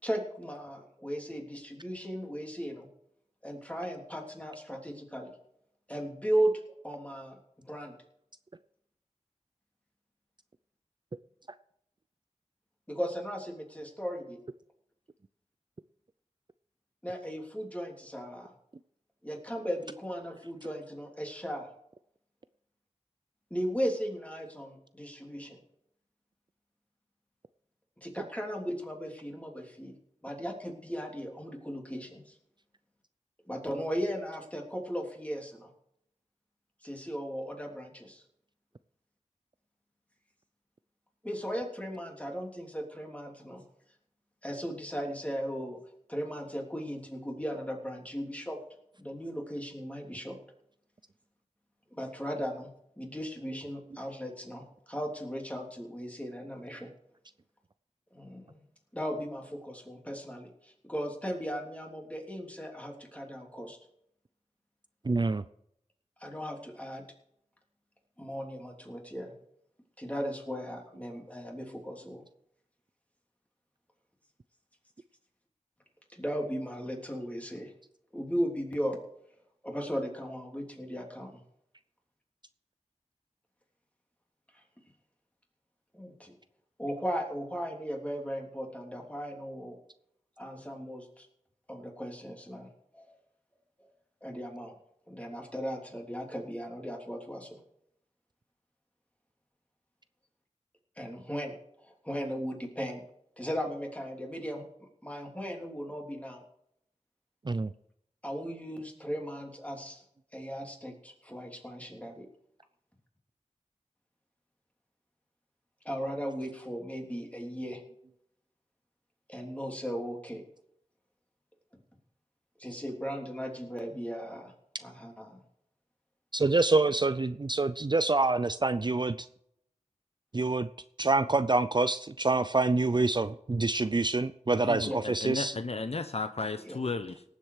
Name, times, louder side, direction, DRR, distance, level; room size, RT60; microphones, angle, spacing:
voice 1, 0.0-2.9 3.4-5.3 5.9-6.5 6.8-7.4 7.6-7.9 12.9-14.4 17.0-18.5 19.2-21.7 23.5-25.6 28.0-29.9 30.2-32.3 33.5-35.7 36.8-38.2 41.2-43.6 44.4-45.8 46.1-48.6 49.0-50.4 52.0-52.7 53.0-56.9 58.1-58.6 58.9-63.8 66.2-67.0 68.2-69.3 70.0-72.2 76.1-77.7 78.1-79.0 79.6-81.4 84.5-84.6 85.9-86.3 86.8-89.8 90.4-91.3 91.7-92.7 92.9-93.1 93.8-93.9 94.2-94.7 95.1-97.6 101.0-101.5 101.8-103.0 103.4-104.6 105.0-106.4 108.2-110.0 110.3-112.3 115.8-117.8 119.3-120.4 122.6-124.5 124.8-125.4 134.8-135.0 136.6-136.8, equal, 10° left, 1 dB, 3.2 m, -36 dB
voice 2, 65.1-65.4 107.5-107.7 126.3-129.1 130.3-130.7 131.0-135.5, right 3 dB, 35° right, 13 dB, 0.5 m, -26 dB
voice 3, 134.6-137.2, left 3 dB, 55° left, 10 dB, 0.7 m, -34 dB
18.5 x 7.5 x 4.9 m, 0.74 s
wide cardioid pair, 45°, 13 cm